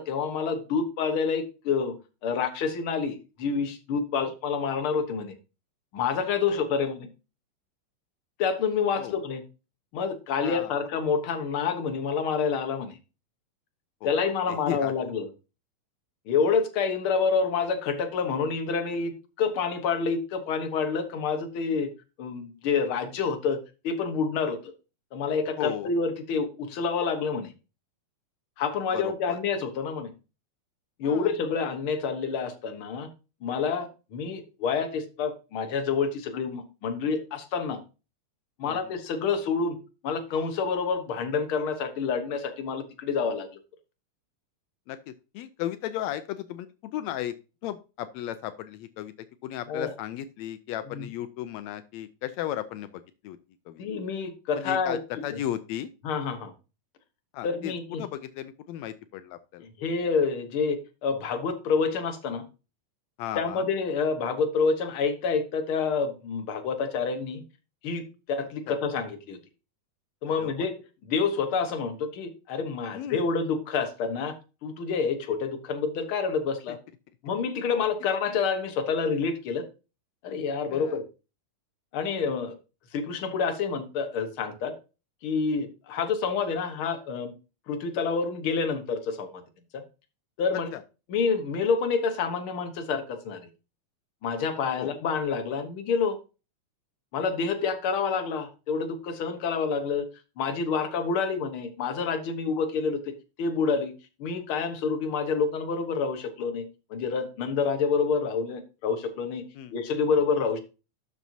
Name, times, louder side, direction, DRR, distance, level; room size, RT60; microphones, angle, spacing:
voice 1, 0.0-1.9 2.2-5.3 5.9-7.1 8.4-9.4 9.9-13.0 14.0-15.3 16.3-19.1 19.4-21.9 22.2-23.6 23.8-24.6 25.1-27.5 28.6-30.1 31.0-33.1 33.4-37.8 38.6-39.8 40.0-43.5 49.7-49.9 50.9-51.1 53.8-55.0 56.0-56.5 57.4-58.1 59.6-62.4 63.4-67.4 67.8-69.4 70.2-70.8 71.1-74.3 74.6-76.8 77.2-79.6 80.2-81.0 81.9-82.6 82.9-84.7 85.2-87.3 87.7-89.4 89.7-89.8 90.4-90.7 91.1-93.4 94.2-96.2 97.1-100.1 100.4-103.0 103.4-103.9 104.2-106.6 106.9-109.4 109.7-110.6, left 5 dB, 55° left, 6 dB, 1.7 m, -28 dB
voice 2, 10.4-10.8 14.0-14.9 25.6-25.9 28.9-29.4 31.0-31.3 38.6-38.9 44.9-47.3 47.6-49.1 49.4-53.4 53.7-53.8 54.5-55.9 57.3-57.7 58.0-59.7 63.2-63.6 68.7-68.8 70.4-70.5 72.9-73.3 76.7-76.8 80.7-81.0 90.5-90.8 94.8-94.9 109.5-109.7, left 12 dB, 85° left, 11 dB, 1.5 m, -35 dB
12.0 x 6.1 x 2.7 m, 0.31 s
omnidirectional pair, 3.7 m